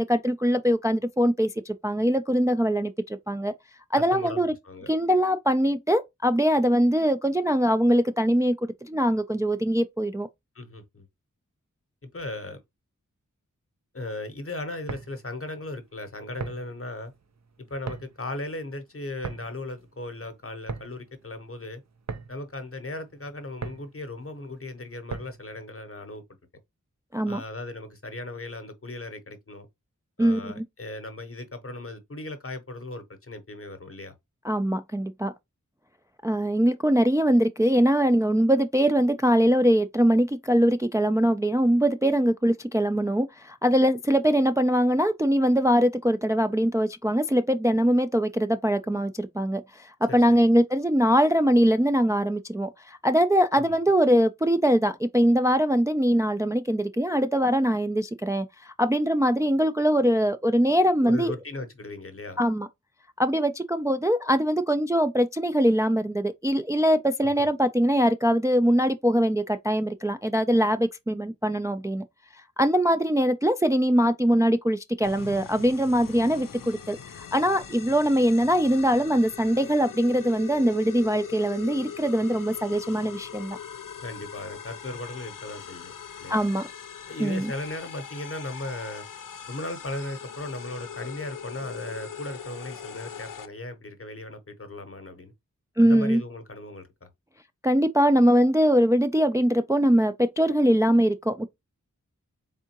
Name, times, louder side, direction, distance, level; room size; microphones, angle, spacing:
voice 1, 0.0-3.5 3.9-4.5 4.9-8.6 8.8-10.3 27.1-27.4 30.2-30.6 34.4-35.3 36.2-61.3 62.4-62.7 63.2-72.0 72.6-83.6 86.3-86.7 87.2-87.5 95.8-96.2 97.6-101.5, equal, 10° right, 0.3 m, -22 dB
voice 2, 4.0-4.9 10.5-11.1 12.0-12.6 13.9-17.1 17.6-21.8 22.3-26.2 27.3-29.7 30.2-34.1 50.1-50.4 53.5-53.8 61.0-62.4 67.2-67.5 84.0-85.9 86.2-86.4 87.1-89.1 89.5-95.3 95.8-97.1, left 2 dB, 45° left, 0.8 m, -37 dB
sound 1, 14.7-25.6, right 5 dB, 55° right, 0.5 m, -41 dB
sound 2, 75.0-93.5, left 7 dB, 90° left, 0.5 m, -41 dB
3.6 x 3.6 x 2.9 m
wide cardioid pair, 40°, 32 cm